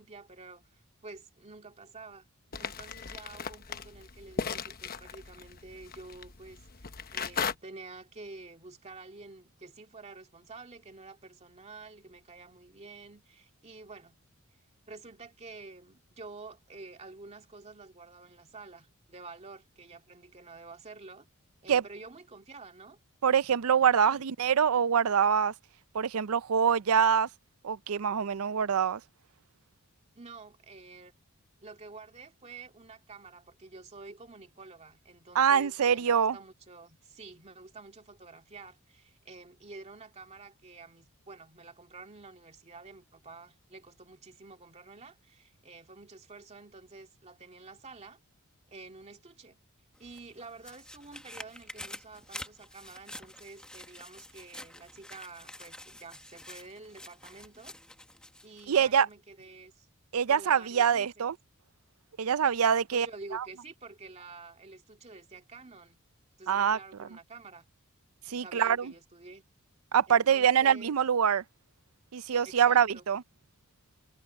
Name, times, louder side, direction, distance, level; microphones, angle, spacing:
voice 1, 0.0-2.3 2.6-6.6 7.1-14.2 14.9-21.3 21.6-23.0 24.0-24.2 30.2-31.1 31.6-48.2 48.7-49.6 50.0-57.8 58.4-59.9 60.3-61.3 62.9-66.0 66.4-67.6 68.3-69.4 70.1-71.0 72.4-73.0, right 3 dB, 30° right, 2.3 m, -49 dB
sound 1, 2.5-7.5, left 6 dB, 45° left, 1.1 m, -37 dB
voice 2, 23.2-25.5 25.9-27.3 27.6-29.0 35.3-36.4 58.7-59.1 60.1-61.3 62.2-63.1 63.3-63.4 66.5-66.8 68.3-68.9 69.9-71.4 72.1-73.2, right 7 dB, 75° right, 0.5 m, -25 dB
sound 2, 49.9-58.7 59.1-59.2, left 1 dB, 5° left, 1.2 m, -48 dB
head